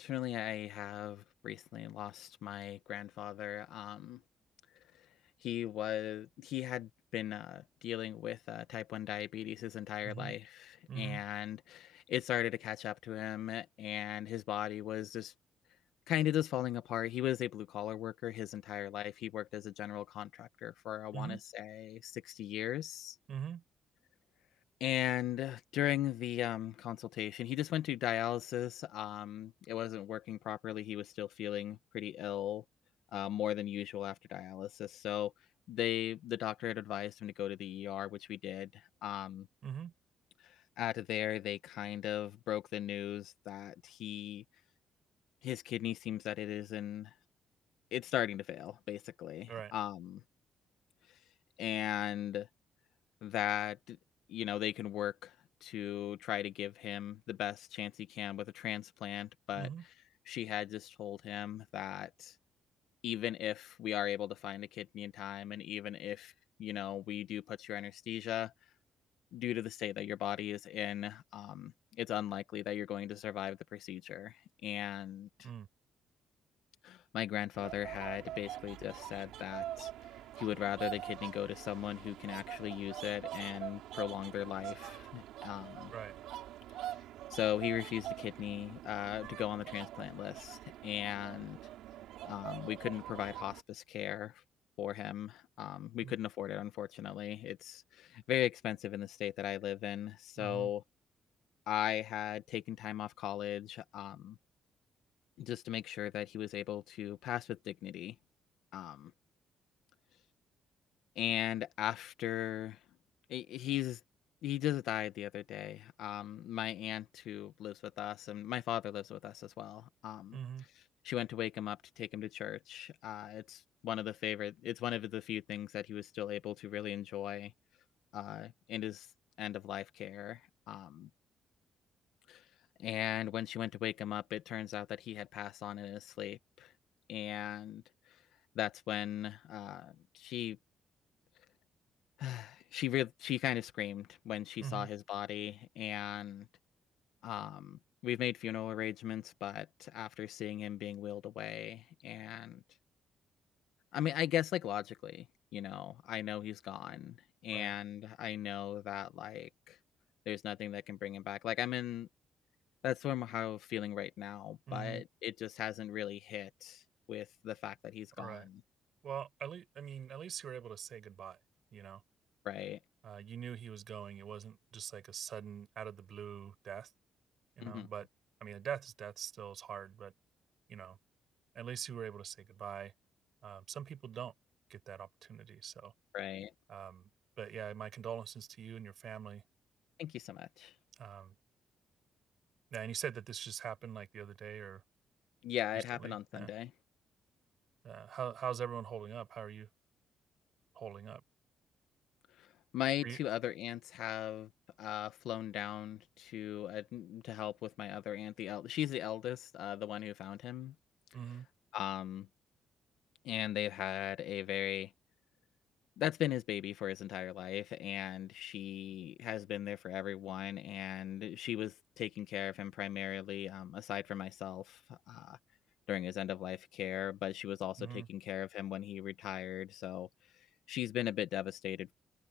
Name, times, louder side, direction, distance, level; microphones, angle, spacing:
voice 1, 0.0-4.2 5.4-15.3 16.1-23.2 24.8-32.6 33.1-35.3 35.7-39.5 40.4-44.4 45.4-47.1 47.9-50.2 51.6-52.5 53.2-54.0 54.3-55.3 55.6-59.7 60.3-62.3 63.0-66.3 66.6-68.5 69.3-75.3 76.8-79.9 80.4-85.9 86.8-87.0 87.3-91.6 92.2-94.4 94.8-100.8 101.7-104.4 105.4-108.1 108.7-109.1 111.1-112.8 113.3-114.0 114.4-120.4 121.0-127.5 128.1-129.1 129.4-130.4 130.7-131.1 132.3-132.4 132.8-136.7 137.1-137.8 138.5-140.6 142.2-146.5 147.2-152.6 153.9-155.3 155.5-157.2 157.4-159.8 160.2-162.1 162.8-166.8 167.1-168.6 172.4-172.8 177.6-177.9 186.1-186.5 190.0-190.7 195.4-196.7 202.4-202.5 202.7-204.5 204.8-210.7 211.7-212.3 213.2-214.9 216.0-225.4 225.9-230.1 230.7-231.9, left 12 dB, 85° left, 1.5 m, -38 dB
voice 2, 10.0-10.4 10.9-11.2 21.1-21.4 23.3-23.6 39.6-39.9 49.5-49.7 59.5-59.8 75.4-75.7 85.9-86.2 96.0-96.1 100.4-100.7 120.3-120.7 144.6-144.9 157.5-157.7 164.7-165.0 168.2-168.5 169.0-171.4 171.7-172.0 173.0-176.9 177.6-178.1 178.4-180.1 180.7-181.0 181.5-182.9 183.4-184.3 184.7-185.9 186.7-187.1 187.4-189.4 191.0-191.3 192.7-194.8 195.7-196.5 197.8-199.7 200.7-201.2 203.0-203.2 211.1-211.5 227.8-228.1, right 8 dB, 60° right, 7.5 m, -43 dB
sound 1, 77.5-93.6, right 13 dB, 90° right, 4.1 m, -45 dB
cardioid pair, 90°, 0 cm